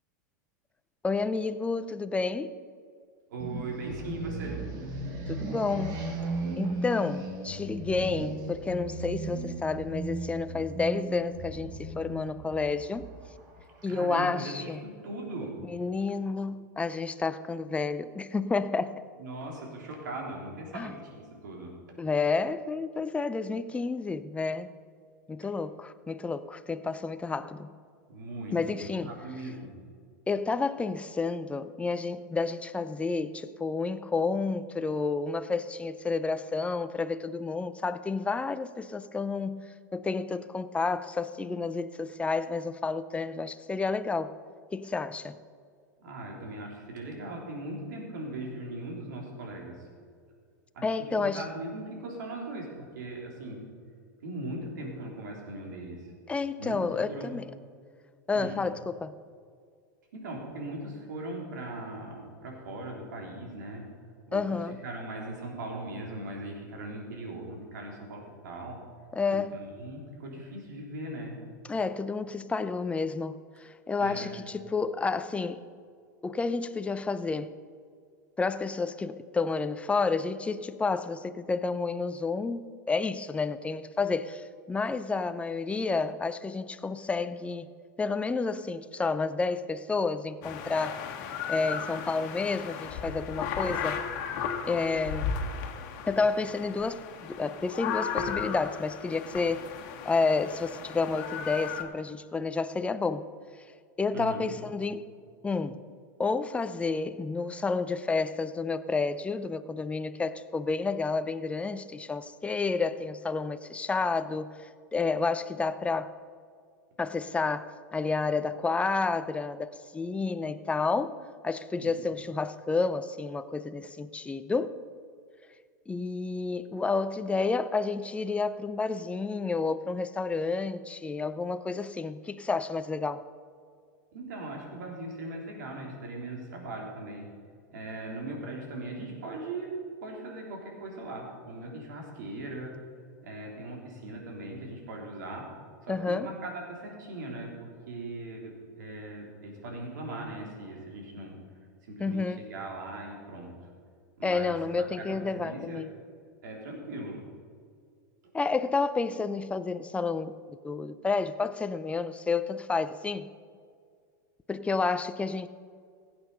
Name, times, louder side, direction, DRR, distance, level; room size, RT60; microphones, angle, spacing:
voice 1, 1.0-2.5 5.3-6.0 6.6-13.1 13.8-14.8 15.7-19.0 20.7-20.9 22.0-24.7 25.3-27.7 28.5-29.1 30.3-39.6 39.9-44.3 44.7-45.4 50.8-51.5 56.3-57.5 58.3-59.2 64.3-64.8 69.1-69.6 71.7-75.6 76.2-77.5 78.4-87.7 88.0-91.0 91.5-94.0 94.7-95.4 96.1-99.7 100.0-103.3 104.0-105.1 105.4-105.8 106.2-116.1 117.0-121.1 121.4-124.8 125.9-133.2 145.9-146.3 152.0-152.4 154.2-155.9 158.3-163.3 164.5-165.5, left 4 dB, 10° left, 12 dB, 0.6 m, -30 dB
voice 2, 3.3-4.6 13.9-15.6 15.9-16.0 19.2-21.7 28.1-29.7 46.0-49.9 50.7-53.6 54.2-56.1 56.6-57.3 58.3-58.6 60.1-63.8 64.3-68.8 69.3-71.4 74.0-74.3 104.1-104.5 121.8-122.0 134.1-137.3 137.7-139.7 140.0-142.7 143.2-145.5 145.8-151.4 151.9-153.5 154.2-155.8 156.4-157.2, right 2 dB, 75° right, 0 dB, 3.5 m, -39 dB
Motorbike driving away, 3.4-14.1, right 2 dB, 45° right, 2.4 m, -36 dB
sound 1, 90.4-101.8, left 6 dB, 55° left, 1.7 m, -35 dB
16.0 x 8.7 x 5.4 m, 2.1 s
hypercardioid pair, 100°, 10 cm